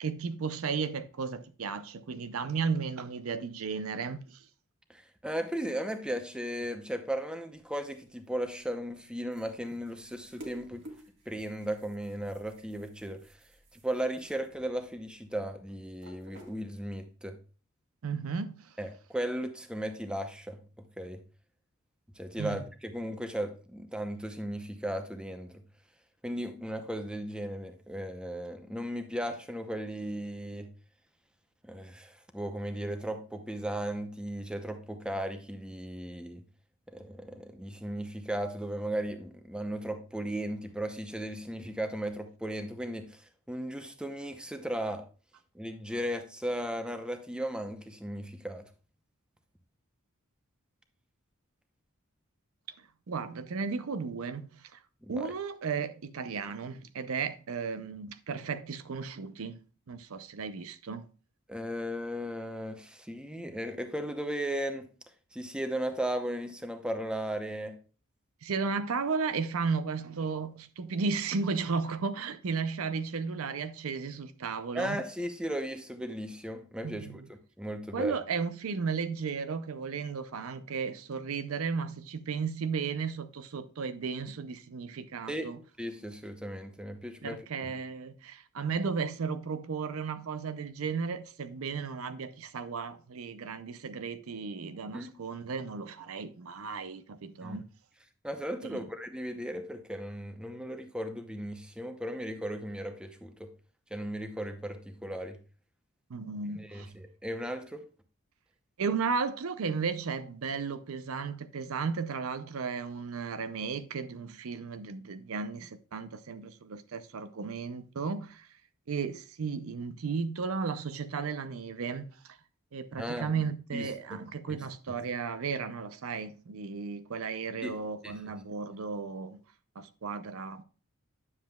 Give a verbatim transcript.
che tipo sei e che cosa ti piace, quindi dammi almeno un'idea di genere. Eh, per esempio, a me piace, cioè parlando di cose che ti può lasciare un film, ma che nello stesso tempo prenda come narrativa, eccetera. Tipo Alla ricerca della felicità di Wi- Will Smith. Mhm. Eh, quello secondo me ti lascia, ok? Cioè, ti la- Mm. perché comunque c'è tanto significato dentro. Quindi una cosa del genere. Eh, non mi piacciono quelli, eh, boh, come dire, troppo pesanti, cioè troppo carichi di, eh, di significato, dove magari vanno troppo lenti, però sì, c'è del significato, ma è troppo lento. Quindi un giusto mix tra leggerezza narrativa, ma anche significato. Guarda, te ne dico due. Vai. Uno è italiano ed è ehm, Perfetti Sconosciuti, non so se l'hai visto. Eh, sì, è, è quello dove si siedono a tavola e iniziano a parlare. Si siedono a tavola e fanno questo stupidissimo gioco di lasciare i cellulari accesi sul Ah, tavolo. sì, sì, l'ho visto, bellissimo, mi è piaciuto, molto bello. Quello è un film leggero che volendo fa anche sorridere, ma se ci pensi bene, sotto sotto è denso di significato. Sì, sì, sì, assolutamente, mi è piaciuto, mi è piaciuto. Perché a me dovessero proporre una cosa del genere, sebbene non abbia chissà quali grandi segreti da Mm, nascondere, non lo farei mai, capito? mm. No, tra l'altro lo vorrei rivedere perché non, non me lo ricordo benissimo, però mi ricordo che mi era piaciuto, cioè non mi ricordo i particolari. Mm. Quindi sì. E un altro? E un altro che invece è bello pesante, pesante, tra l'altro è un remake di un film de- degli anni settanta, sempre sullo stesso argomento, e si intitola La Società della Neve. E Ah, praticamente visto, anche qui una visto. storia vera, non lo sai, di Sì, quell'aereo sì, con a sì, sì. bordo la squadra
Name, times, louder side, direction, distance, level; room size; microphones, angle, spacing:
voice 1, 0.0-4.5 18.0-18.7 22.4-22.6 53.1-54.8 55.1-59.6 59.9-61.1 68.4-75.0 76.8-77.3 77.9-85.6 87.2-97.7 98.6-98.9 106.1-106.9 108.8-118.5 118.9-122.4 122.7-129.4 129.8-130.6, right 5 dB, 75° right, 0.5 m, -34 dB
voice 2, 4.9-10.8 11.3-13.2 13.7-17.4 18.8-20.6 21.0-21.2 22.2-25.6 26.2-30.7 31.7-36.4 36.9-43.2 43.5-45.0 45.5-48.6 55.0-55.3 61.5-64.9 65.3-67.7 74.7-77.2 77.6-78.2 85.3-85.5 85.8-87.7 94.9-95.1 97.4-97.6 98.2-103.5 103.9-105.4 106.6-107.8 123.0-123.3 123.7-124.2 127.6-127.8 128.0-128.1, right 1 dB, 5° right, 0.7 m, -36 dB
toilet brush, 7.5-17.1, right 1 dB, 55° right, 1.6 m, -54 dB
9.6 x 7.2 x 2.3 m
head